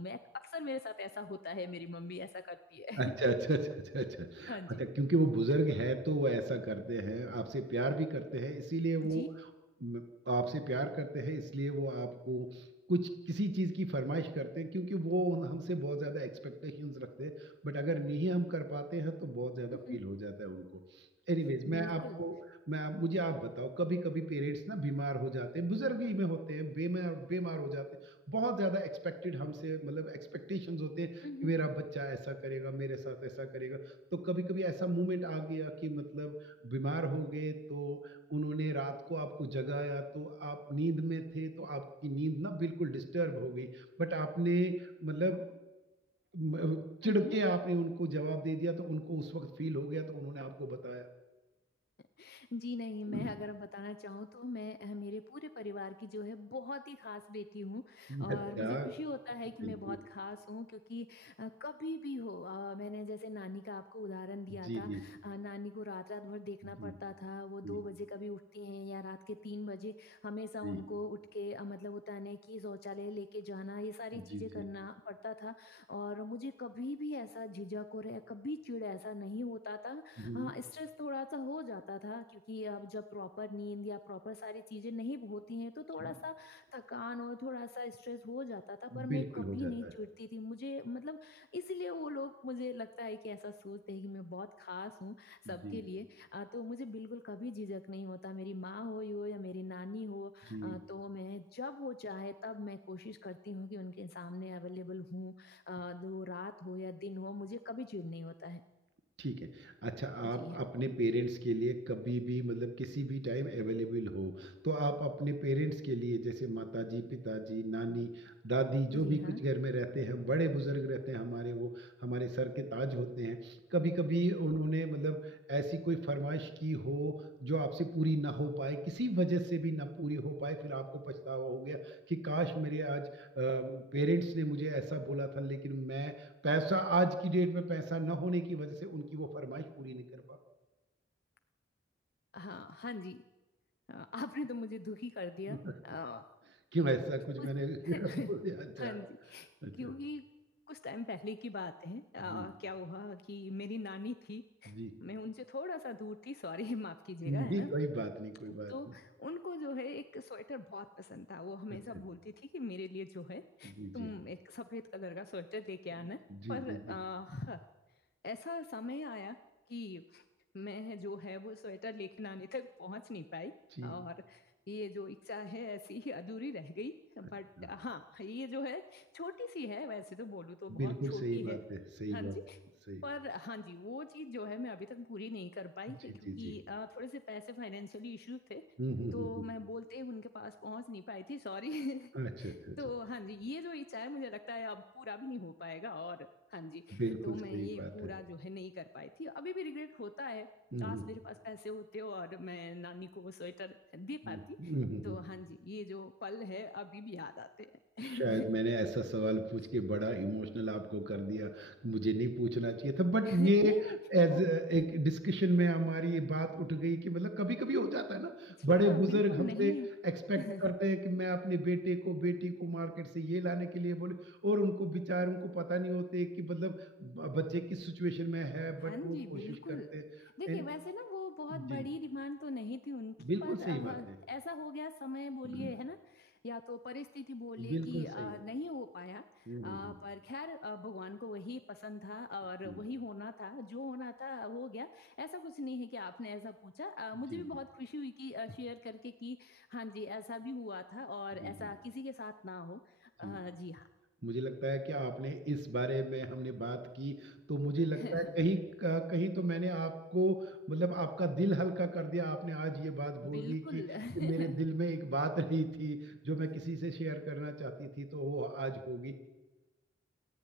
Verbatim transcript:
मैं अक्सर मेरे साथ ऐसा होता है, मेरी मम्मी ऐसा करती है। अच्छा, अच्छा, अच्छा, अच्छा, अच्छा। हाँ जी। अच्छा, क्योंकि वो बुज़ुर्ग हैं तो वो ऐसा करते हैं, आपसे प्यार भी करते हैं इसीलिए वो जी, म आपसे प्यार करते हैं इसलिए वो आपको कुछ किसी चीज़ की फ़रमाइश करते हैं क्योंकि वो उन हमसे बहुत ज़्यादा एक्सपेक्टेशंस रखते हैं। बट अगर नहीं हम कर पाते हैं तो बहुत ज़्यादा फ़ील हो जाता है उनको। एनीवेज़ मैं बिल्कुल। आपको मैं आप मुझे आप बताओ कभी-कभी पेरेंट्स ना बीमार हो जाते हैं, बुज़ुर्ग ही में होते हैं, बेमार बीमार हो जाते हैं। बहुत ज़्यादा एक्सपेक्टेड हमसे मतलब एक्सपेक्टेशंस होते हैं हुँ, कि हुँ। मेरा बच्चा ऐसा करेगा, मेरे साथ ऐसा करेगा। तो कभी-कभी ऐसा मोमेंट आ गया कि मतलब बीमार हो गए तो उन्होंने रात को आपको जगाया तो आप नींद में थे तो आपकी नींद ना बिल्कुल डिस्टर्ब हो गई। बट आपने मतलब म हुँ, चिढ़ हुँ। के आपने उनको जवाब दे दिया तो उनको उस वक़्त फ़ील हो गया तो उन्होंने आपको बताया। जी नहीं, मैं अगर बताना चाहूँ तो मैं अ, मेरे पूरे परिवार की जो है बहुत ही ख़ास बेटी हूँ और मुझे अच्छा, खुशी होता है कि मैं बिल्कुल। बहुत ख़ास हूँ क्योंकि अ, कभी भी हो अ, मैंने जैसे नानी का आपको उदाहरण दिया जी, था। जी। अ, नानी को रात-रात भर देखना जी, पड़ता था, वो जी, दो बजे कभी उठती हैं या रात के तीन बजे हमेशा जी। उनको उठ के अ, मतलब होता है ना कि शौचालय लेके जाना, ये सारी जी, चीज़ें जी। करना पड़ता था और मुझे कभी भी ऐसा झिझक और या कभी चिढ़ ऐसा नहीं होता था। हुँ, हाँ, स्ट्रेस थोड़ा-सा हो जाता था क्योंकि अब जब प्रॉपर नींद या प्रॉपर सारी चीज़ें नहीं होती हैं, तो जी। थोड़ा-सा थकान और थोड़ा-सा स्ट्रेस हो जाता था, पर मैं बिल्कुल हो कभी नहीं जाता है। चिढ़ती थी। मुझे मतलब इसलिए वो लोग मुझे लगता है कि ऐसा सोचते हैं कि मैं बहुत ख़ास हूँ सबके जी, लिए। अ, तो मुझे बिल्कुल कभी झिझक नहीं होता, मेरी माँ हो यो या मेरी नानी हो। अ, जी। तो मैं जब वो चाहे तब मैं कोशिश करती हूँ कि उनके सामने अवेलेबल हूँ। अ, वो रात हो या दिन हो, मुझे कभी चिढ़ नहीं होता है। ठीक है। अच्छा आप जी हाँ। अपने पेरेंट्स के लिए कभी भी मतलब किसी भी टाइम अवेलेबल हो, तो आप अपने पेरेंट्स के लिए जैसे माताजी, पिताजी, नानी, दादी जो जी भी हाँ। कुछ घर में रहते हैं, बड़े बुज़ुर्ग रहते हैं हमारे वो हमारे सर के ताज होते हैं। कभी-कभी उन्होंने मतलब ऐसी कोई फ़रमाइश की हो, जो आपसे पूरी ना हो पाए, किसी वजह से भी ना पूरी हो पाए, फिर आपको पछतावा हो गया कि काश मेरे आज अ, पेरेंट्स ने मुझे ऐसा बोला था लेकिन मैं पैसा आज की डेट में पैसा ना होने की वजह से उनकी वो फ़रमाइश पूरी नहीं कर पा हाँ, हाँ जी। अ, आपने तो मुझे दुखी कर दिया। अ, क्यों ऐसा कुछ कुछ मैंने बोल दिया? हाँ अच्छा, जी, अच्छा। क्योंकि कुछ टाइम पहले की बात है। जी, अ, क्या हुआ कि मेरी नानी थी, जी। मैं उनसे थोड़ा-सा दूर थी, सॉरी माफ़ कीजिएगा, है नहीं, ना? कोई बात नहीं, कोई बात तो नहीं। उनको जो है एक स्वेटर बहुत पसंद था, वो हमेशा अच्छा, बोलती थी कि मेरे लिए जो है जी, जी। तुम एक सफ़ेद कलर का स्वेटर लेके आना। जी, पर जी, जी। अ, ह ऐसा समय आया कि मैं जो है वो स्वेटर लेके नानी तक पहुँच नहीं पाई जी, और ये जो इच्छा है ऐसी ही अधूरी रह गई। बट अच्छा। हाँ, ये जो है छोटी-सी है, वैसे तो बोलूँ तो बहुत बिल्कुल सही छोटी है। बात है, सही हाँ बात जी, है, सही। पर हाँ जी, वो चीज़ जो है मैं अभी तक पूरी नहीं कर पाई जी, जी, जी। क्योंकि अ, थोड़े-से पैसे फाइनेंशियली इश्यूज़ थे, हुँ, हुँ, हुँ, तो हुँ। मैं बोलते ही उनके पास पहुँच नहीं पाई थी, सॉरी। अच्छा, अच्छा, अच्छा। तो हाँ जी, ये जो इच्छा है मुझे लगता है अब पूरा भी नहीं हो पाएगा और हाँ जी, तो बिल्कुल मैं सही ये बात है। पूरा जो है नहीं कर पाई थी। अभी भी रिग्रेट होता है, हुँ, काश हुँ, मेरे पास पैसे होते और मैं नानी को वो स्वेटर दे हुँ, पाती। हुँ, हुँ, हुँ। तो हाँ जी, ये जो पल है अभी भी याद आते हैं। शायद मैंने ऐसा सवाल पूछ के बड़ा इमोशनल आपको कर दिया, मुझे नहीं पूछना चाहिए था बट ये नहीं, नहीं, एज़ वो एक डिस्कशन में हमारी ये बात उठ गई कि मतलब कभी-कभी हो जाता है ना, जी हाँ, बड़े-बुज़ुर्ग बिल्कुल हमसे नहीं। एक्सपेक्ट करते हैं कि मैं अपने बेटे को, बेटी को मार्केट से ये लाने के लिए बोले और उनको बेचारों को पता नहीं होते कि मतलब ब बच्चे किस सिचुएशन में है बट हाँ वो जी, कोशिश बिल्कुल। करते देखिए, एन वैसे ना वो बहुत जी, बड़ी डिमांड तो नहीं थी उनकी, बिल्कुल पर सही बात अ, है। ऐसा हो गया समय बोलिए, है ना? या तो परिस्थिति बोलिए कि बिल्कुल सही। अ, नहीं हो पाया। हुँ, हुँ, अ, हुँ। पर ख़ैर अ, भगवान को वही पसंद था और जी, वही होना था, जो होना था हो गया। ऐसा कुछ नहीं है कि आपने ऐसा पूछा। अ, मुझे जी, भी जी। बहुत खुशी हुई कि अ, शेयर करके कि हाँ जी, ऐसा भी हुआ था और जी, जी। ऐसा किसी के साथ ना हो। जी। अ, जी हाँ। मुझे लगता है कि आपने इस बारे में हमने बात की, तो मुझे लगता है कहीं क कहीं तो मैंने आपको मतलब आपका दिल हल्का कर दिया। आपने आज ये बात बोल दी कि बिल्कुल। कि मेरे दिल में एक बात रही थी, जो मैं किसी से शेयर करना चाहती थी, तो वो आज होगी।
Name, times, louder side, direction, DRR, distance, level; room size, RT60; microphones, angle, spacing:
voice 1, 0.0-3.1 4.5-4.8 9.0-9.3 19.9-20.0 21.6-22.2 31.2-31.6 47.0-47.4 52.2-108.6 110.2-110.6 118.9-119.4 142.3-143.2 143.9-145.6 145.8-146.2 147.4-147.5 147.8-148.3 148.8-149.5 149.8-150.2 150.7-154.7 155.0-157.7 158.5-166.2 166.5-167.6 168.2-169.4 169.7-170.2 170.5-173.5 173.8-181.6 182.1-182.6 183.0-188.6 189.1-192.1 192.4-200.5 200.8-204.7 205.0-207.7 208.0-208.5 213.2-214.0 214.3-214.4 218.6-219.9 220.4-220.7 228.8-229.9 230.2-233.1 233.4-253.8 258.0-258.3 263.2-264.5, left 3 dB, 55° left, 10 dB, 0.9 m, -42 dB
voice 2, 3.0-9.2 9.8-20.7 20.9-22.4 22.7-33.8 34.1-45.4 46.3-51.1 53.1-53.3 58.1-58.9 59.6-60.0 64.7-65.0 66.8-66.9 67.6-67.8 70.6-70.8 74.1-74.6 80.2-80.5 86.0-86.1 88.9-89.9 95.6-95.8 100.5-100.8 109.2-127.2 127.4-140.4 145.5-145.6 146.7-149.0 149.6-149.9 152.3-152.4 154.7-154.9 157.2-158.9 163.6-164.1 166.4-166.9 173.8-173.9 177.6-177.7 180.7-182.4 182.9-183.0 186.3-186.4 188.8-189.4 192.1-192.8 197.0-198.1 200.7-201.0 204.3-205.2 208.0-219.7 220.0-230.0 230.5-230.7 231.5-231.9 233.2-234.1 235.4-235.7 237.6-238.3 239.5-240.0 242.6-242.8 247.3-247.4 251.4-251.7 253.2-253.4 254.2-263.8 264.1-269.1, right 1 dB, 70° right, 8 dB, 1.9 m, -34 dB
29.0 x 14.0 x 9.6 m, 1.1 s
head